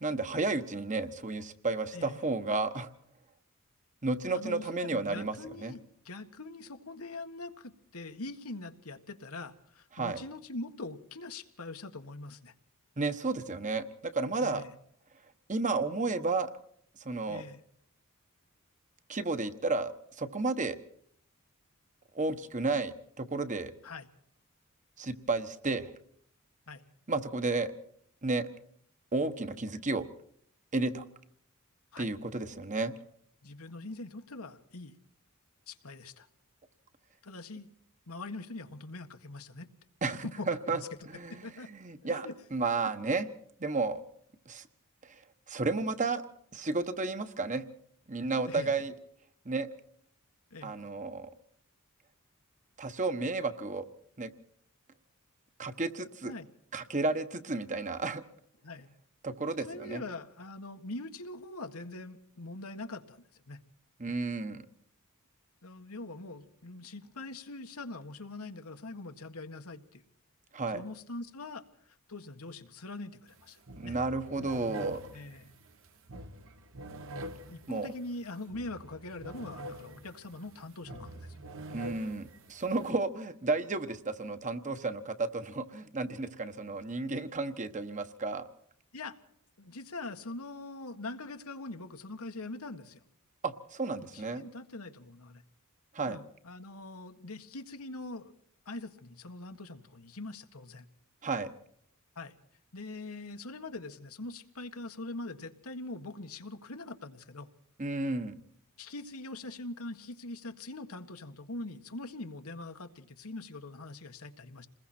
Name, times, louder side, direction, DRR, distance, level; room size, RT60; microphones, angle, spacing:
voice 1, 0.0-2.9 4.0-5.7 9.9-10.2 13.0-14.6 15.5-16.5 17.0-17.4 19.1-20.8 22.1-23.7 25.0-25.9 27.1-27.7 28.2-28.5 29.1-30.1 30.7-31.0 32.0-32.9 40.0-40.8 41.1-43.3 43.6-44.0 44.5-44.6 45.5-46.2 46.5-47.6 48.1-48.9 49.4-49.7 50.6-51.3 52.8-53.8 54.2-54.3 55.6-56.3 56.7-58.2 59.2-60.0 64.0-64.6 70.5-70.9 73.8-75.0 77.7-77.9 81.7-88.5 93.4-94.4 95.9-96.2 101.2-101.5 107.8-108.3, right 3 dB, 35° right, 9 dB, 1.2 m, -32 dB
voice 2, 4.3-5.8 6.1-12.5 14.4-14.7 17.3-17.6 23.8-24.1 26.7-26.9 31.9-32.1 33.4-35.0 35.7-36.3 37.2-37.7 38.1-39.7 40.2-40.9 41.3-41.7 42.0-42.3 48.4-48.8 50.5-50.7 56.3-56.5 58.6-58.9 59.7-63.6 65.6-70.0 70.7-74.0 75.1-75.5 77.5-81.5 88.9-89.2 89.6-93.0 94.0-95.4 96.1-98.3 98.7-100.9 102.2-102.3 102.7-107.5 108.8-114.7, left 2 dB, 85° left, 7 dB, 1.7 m, -43 dB
sound 1, 73.3-73.4 73.7-82.9, equal, 65° right, 1.4 m, -45 dB
28.0 x 21.0 x 4.4 m, 0.66 s
head